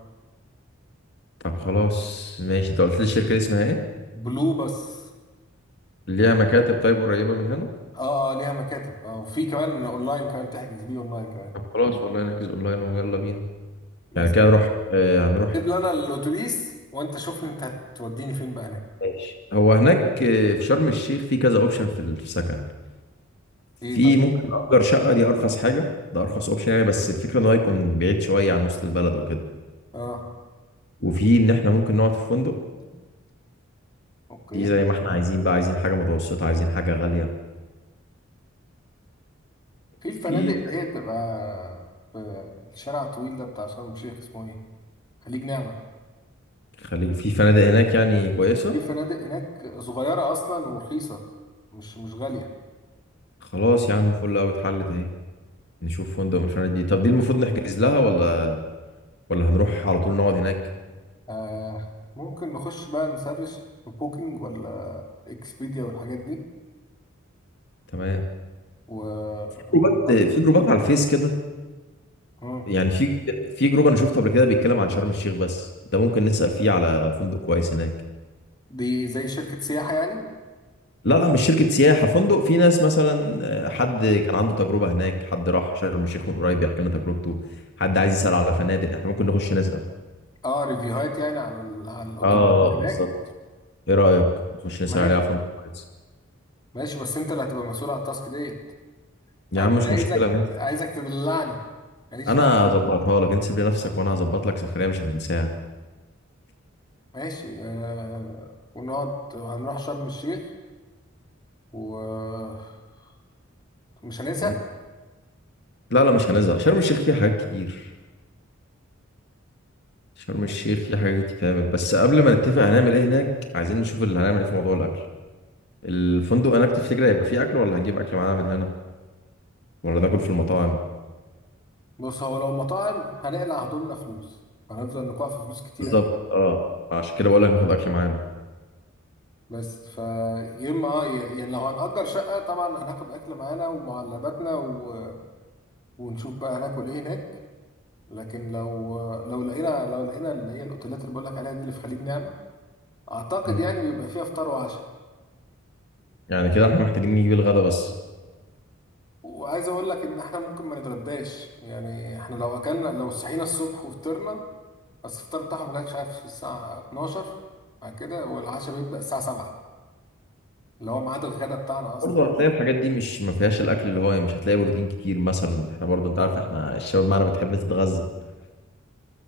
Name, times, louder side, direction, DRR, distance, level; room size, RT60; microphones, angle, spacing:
voice 1, 1.4-3.8 6.1-7.7 11.7-13.4 14.2-15.5 19.0-22.6 24.0-25.9 26.1-29.4 31.0-32.5 34.5-37.3 40.3-40.5 46.9-48.7 53.5-55.1 55.8-58.6 59.3-60.6 67.9-68.2 69.7-71.3 72.7-77.9 81.0-87.4 87.8-89.8 92.2-93.1 93.9-94.3 94.6-95.4 95.7-95.8 99.5-100.4 102.3-105.5 114.4-114.6 115.9-117.9 120.3-123.3 123.5-124.9 125.8-128.7 129.8-130.8 135.9-136.6 136.9-138.2 153.5-153.6 156.3-157.9 172.0-178.1, left 1 dB, 55° left, 5 dB, 2.4 m, -21 dB
voice 2, 4.1-5.1 7.9-11.6 14.1-14.3 15.5-18.8 23.8-24.2 29.9-30.2 34.3-34.7 40.0-41.9 42.1-44.6 45.2-45.8 48.7-51.2 51.7-52.5 61.3-61.9 62.2-66.4 68.9-70.1 72.4-72.7 78.7-80.3 90.4-92.9 94.9-95.1 96.7-98.6 99.6-100.2 100.5-101.6 102.1-102.4 107.1-110.4 111.7-112.8 114.0-114.6 132.0-134.2 134.7-136.0 139.5-145.2 146.0-147.2 148.1-152.3 153.1-154.8 159.2-164.4 165.0-167.3 167.8-169.5 170.8-172.0, left 1 dB, 20° left, 3 dB, 3.5 m, -30 dB
27.5 x 23.5 x 7.6 m, 1.2 s
head